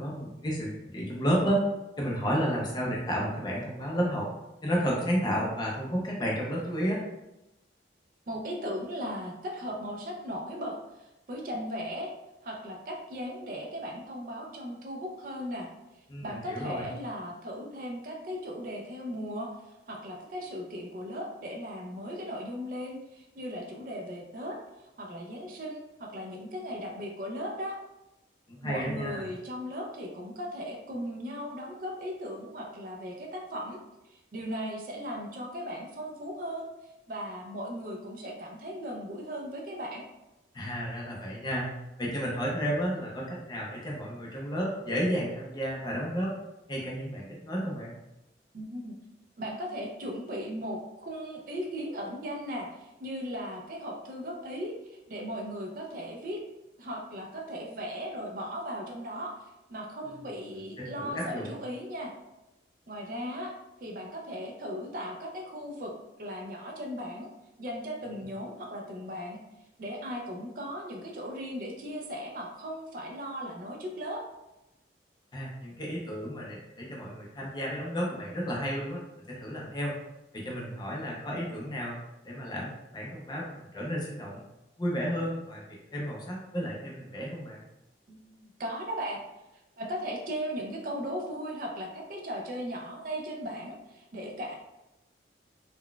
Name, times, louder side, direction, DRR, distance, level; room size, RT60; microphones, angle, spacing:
voice 1, 0.0-1.6 2.0-4.3 4.6-7.0 16.1-16.8 28.5-29.3 40.5-41.7 42.0-46.3 46.7-48.0 60.1-60.2 60.8-61.5 75.3-80.0 80.3-82.0 82.2-84.4 84.8-87.6, equal, 25° left, -3 dB, 0.5 m, -32 dB
voice 2, 8.3-10.8 11.3-12.1 12.4-15.7 16.2-19.5 19.9-24.6 25.0-27.8 28.6-33.8 34.1-36.7 37.1-40.1 48.5-49.0 49.4-56.4 56.8-59.3 59.7-62.1 62.9-63.5 63.8-65.9 66.2-67.3 67.6-69.4 69.8-74.2 88.1-89.2 89.8-94.6, equal, 50° right, 0 dB, 0.4 m, -37 dB
3.8 x 2.2 x 2.2 m, 0.95 s
head